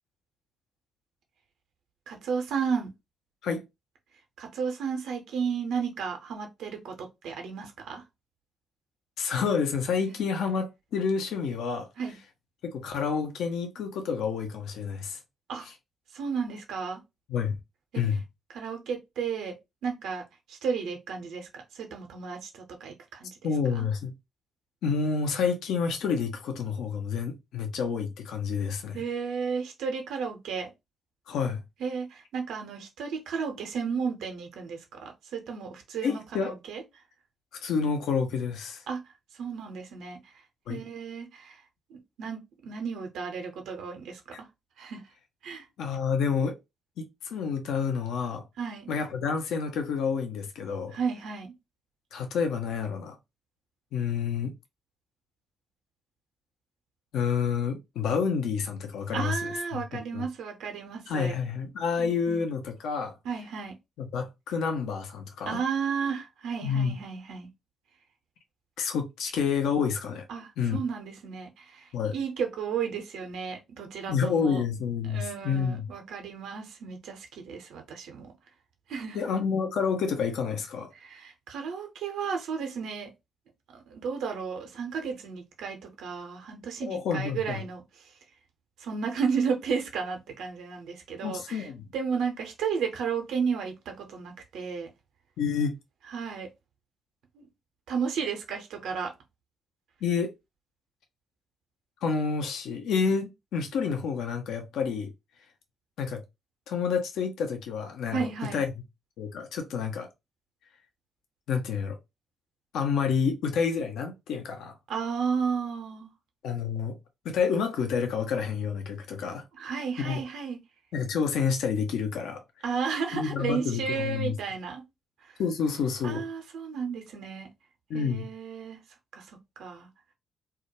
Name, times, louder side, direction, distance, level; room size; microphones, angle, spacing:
voice 1, 2.1-2.9 4.4-8.0 12.0-12.2 15.5-15.7 16.1-17.0 17.9-18.0 18.5-19.6 19.8-23.4 23.7-23.9 28.9-30.7 31.8-36.8 38.9-39.0 39.4-40.2 40.7-41.6 41.9-44.5 44.8-45.0 45.4-45.6 48.6-48.9 50.9-51.5 59.1-61.3 62.0-62.4 63.2-63.7 65.5-67.5 70.3-74.6 75.0-78.3 78.9-79.3 80.9-83.1 83.7-88.0 88.8-94.9 96.1-96.5 97.3-97.5 97.9-99.1 108.1-108.6 114.9-116.1 119.5-120.6 122.6-124.8 126.0-127.5 127.9-128.8 129.1-129.9, right 6 dB, 60° right, 0.6 m, -33 dB
voice 2, 9.2-11.9 12.6-15.2 17.3-17.6 17.9-18.2 23.4-24.1 24.8-29.0 31.3-31.6 36.0-36.5 37.6-38.8 40.7-40.8 44.3-44.4 45.8-46.6 47.0-48.4 48.9-51.0 52.1-53.2 53.9-54.5 57.1-59.4 59.7-60.2 61.1-63.1 64.0-65.6 66.6-67.0 68.8-70.2 70.6-70.8 71.9-72.1 74.1-75.9 79.1-80.9 86.8-87.6 91.2-91.8 95.4-95.8 100.0-100.3 102.0-105.1 106.0-106.2 106.7-108.7 109.2-110.1 111.5-112.0 112.7-114.7 116.4-117.0 117.2-119.4 120.0-120.2 120.9-122.4 123.1-124.4 125.4-126.2 127.9-128.3, left 6 dB, 60° left, 0.4 m, -29 dB
2.2 x 2.1 x 2.8 m
figure-of-eight pair, 40°, 0 cm